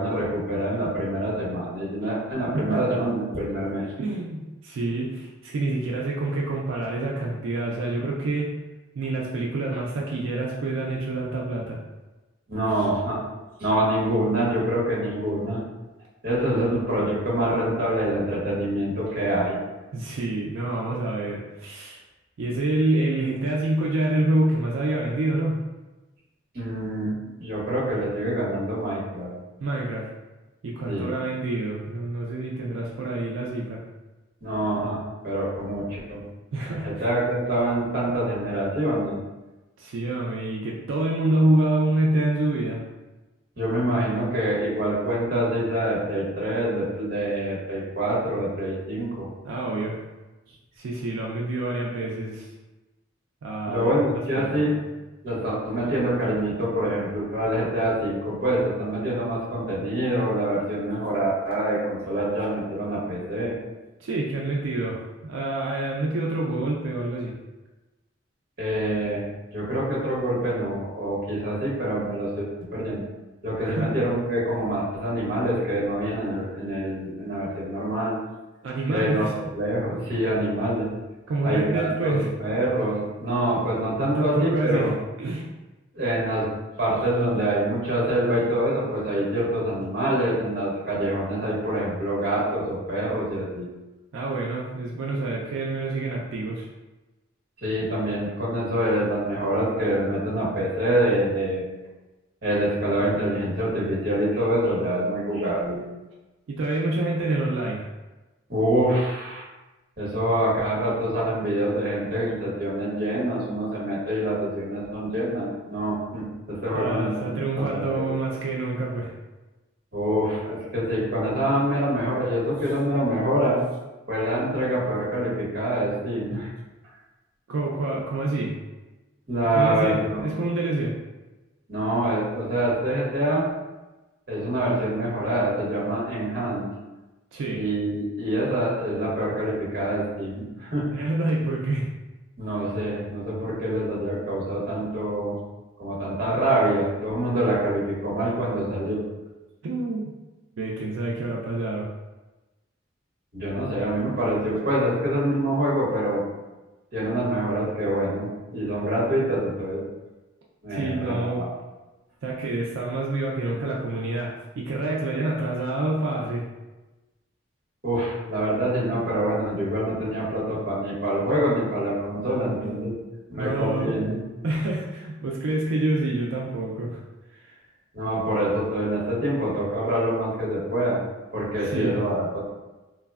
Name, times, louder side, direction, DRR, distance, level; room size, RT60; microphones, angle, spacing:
voice 1, 0.0-3.9 12.5-13.2 13.6-15.6 16.2-19.6 26.5-27.1 27.4-29.3 30.8-31.1 34.4-36.2 36.8-39.2 43.6-49.3 53.7-54.7 55.2-63.5 68.6-69.2 69.5-73.0 73.4-78.2 78.9-79.3 79.5-80.9 81.4-84.9 85.9-86.5 86.8-93.7 97.6-101.6 102.4-105.8 108.5-109.5 110.0-118.1 119.9-123.6 124.1-126.5 129.3-130.3 131.7-133.5 134.3-136.7 137.5-140.9 142.4-145.4 145.8-149.0 153.3-156.2 156.9-159.8 160.6-161.5 167.8-172.9 173.3-174.2 177.9-181.0 181.3-182.4, right 1 dB, 50° right, -6 dB, 0.9 m, -25 dB
voice 2, 4.0-8.5 9.0-11.8 16.5-16.7 19.9-22.0 22.4-25.6 29.6-30.1 30.6-33.8 36.5-37.0 39.8-42.8 49.4-50.0 50.8-52.5 53.4-53.9 54.4-54.8 64.0-67.3 73.6-73.9 78.6-79.3 81.3-82.3 84.0-84.9 85.2-85.5 94.1-96.7 106.5-107.9 116.7-119.1 127.5-128.5 129.5-130.9 137.3-137.6 140.9-141.8 149.6-150.0 150.6-151.9 160.7-161.4 162.2-166.4 172.6-173.1 173.3-173.9 174.4-177.0 177.3-177.5 181.6-182.0, right 2 dB, 85° right, -2 dB, 0.4 m, -27 dB
3.2 x 2.1 x 2.3 m, 1.1 s
head